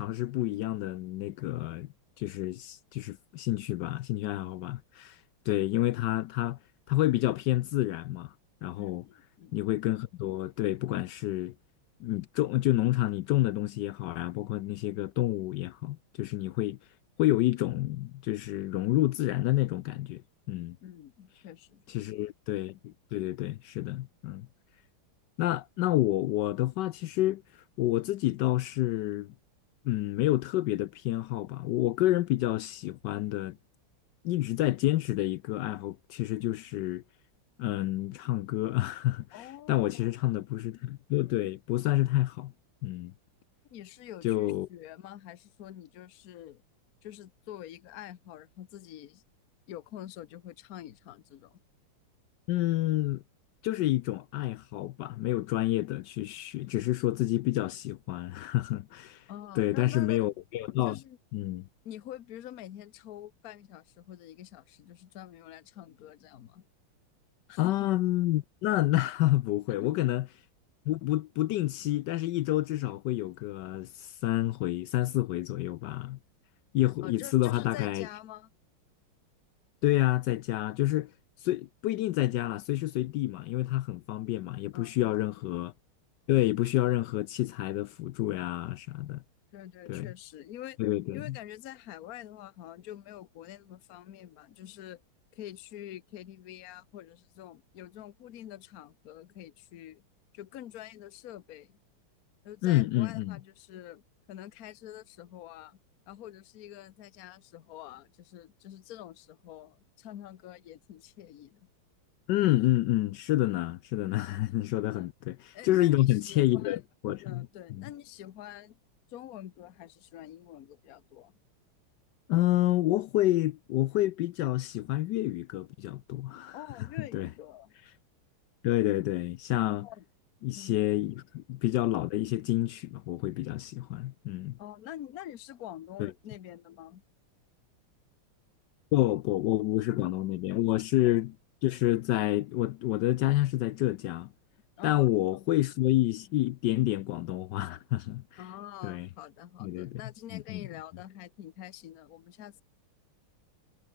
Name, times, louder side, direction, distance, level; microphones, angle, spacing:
voice 1, 0.0-1.9 2.2-5.2 5.5-6.6 6.9-8.3 8.6-9.0 9.5-11.5 12.0-16.8 17.2-20.2 20.5-20.8 21.9-24.5 25.4-29.3 29.8-33.6 34.2-37.0 37.6-42.5 42.8-43.1 44.2-44.7 52.5-53.2 53.6-59.2 59.6-61.0 61.3-61.7 67.6-70.2 70.9-76.2 76.7-78.1 79.8-81.1 81.4-85.7 86.3-89.2 89.9-90.1 90.8-91.4 102.6-103.4 112.3-117.5 117.8-117.9 122.3-126.6 127.1-127.3 128.6-129.9 130.4-134.6 136.0-136.1 138.9-141.4 141.6-144.3 144.8-148.4 148.8-149.1 149.6-150.0 150.3-150.6, left 15 dB, 80° left, 0.9 m, -29 dB
voice 2, 8.8-9.6 20.8-22.1 39.3-40.1 43.7-46.6 47.0-49.2 49.7-51.6 59.3-60.3 60.9-61.2 61.8-66.7 67.5-67.9 69.8-70.1 77.0-78.5 84.7-85.3 89.5-90.8 91.1-95.0 95.3-100.1 100.3-101.8 102.4-104.0 104.3-105.8 106.1-111.7 114.9-115.1 115.5-116.8 117.2-118.8 119.1-121.3 126.5-127.7 129.8-130.0 130.5-130.8 134.6-137.0 144.8-145.5 148.4-152.6, left 12 dB, 55° left, 1.1 m, -46 dB
omnidirectional pair, 2.4 m